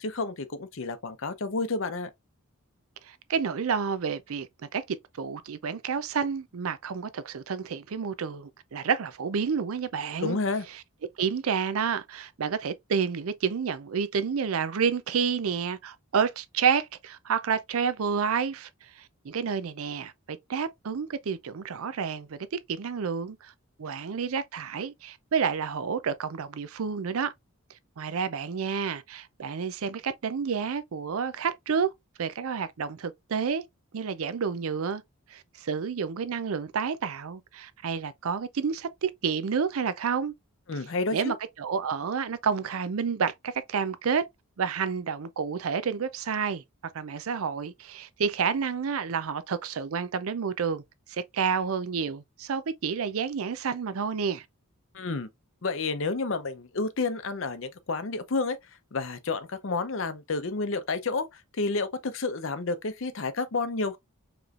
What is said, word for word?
chứ không thì cũng chỉ là quảng cáo cho vui thôi bạn ạ. Cái nỗi lo về việc mà các dịch vụ chỉ quảng cáo xanh mà không có thực sự thân thiện với môi trường là rất là phổ biến luôn á nha bạn. Đúng ha? Để kiểm tra đó, bạn có thể tìm những cái chứng nhận uy tín như là Green Key nè, EarthCheck hoặc là Travel Life. Những cái nơi này nè phải đáp ứng cái tiêu chuẩn rõ ràng về cái tiết kiệm năng lượng, quản lý rác thải với lại là hỗ trợ cộng đồng địa phương nữa đó. Ngoài ra bạn nha, bạn nên xem cái cách đánh giá của khách trước về các cái hoạt động thực tế như là giảm đồ nhựa, sử dụng cái năng lượng tái tạo hay là có cái chính sách tiết kiệm nước hay là không. Ừm, hay đó Nếu mà chứ. cái chỗ ở á, nó công khai minh bạch các cái cam kết và hành động cụ thể trên website hoặc là mạng xã hội thì khả năng á, là họ thực sự quan tâm đến môi trường sẽ cao hơn nhiều so với chỉ là dán nhãn xanh mà thôi nè. Ừm, vậy nếu như mà mình ưu tiên ăn ở những cái quán địa phương ấy và chọn các món làm từ cái nguyên liệu tại chỗ thì liệu có thực sự giảm được cái khí thải carbon nhiều?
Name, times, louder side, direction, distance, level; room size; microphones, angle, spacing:
voice 1, 0.0-2.1 10.2-10.7 40.7-41.3 54.9-55.3 55.6-58.6 58.9-64.0, left 3 dB, 60° left, 0.6 m, -30 dB
voice 2, 3.1-4.5 4.7-10.4 11.2-18.7 19.0-23.5 23.8-27.3 28.0-31.9 32.2-33.6 33.9-35.0 35.3-40.3 41.1-44.2 44.6-46.6 46.9-50.8 51.1-54.4, right 6 dB, 70° right, 0.5 m, -29 dB
5.0 x 3.1 x 2.4 m
head